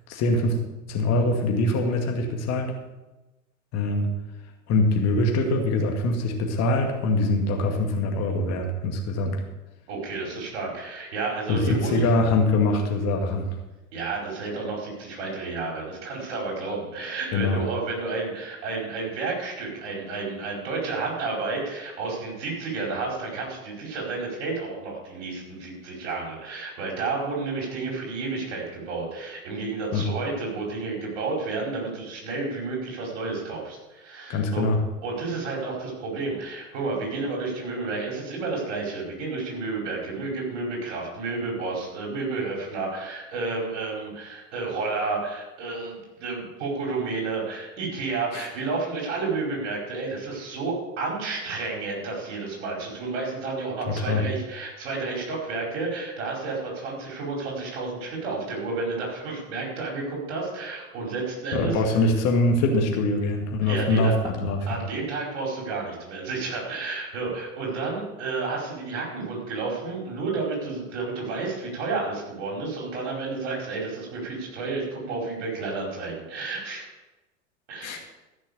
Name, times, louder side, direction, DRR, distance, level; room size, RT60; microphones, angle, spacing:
voice 1, 0.1-0.6 0.9-2.7 3.7-4.1 4.7-9.4 11.5-13.5 17.3-17.6 29.9-30.0 34.3-34.8 48.3-48.5 54.1-54.2 61.5-64.6 77.8-78.0, left 2 dB, 40° left, 2 dB, 2.2 m, -23 dB
voice 2, 9.9-12.0 13.9-34.7 35.0-61.8 63.6-64.1 64.7-76.9 77.7-78.0, right 3 dB, 60° right, -2 dB, 5.0 m, -31 dB
14.0 x 6.2 x 6.8 m, 1.0 s
figure-of-eight pair, 85°, 39 cm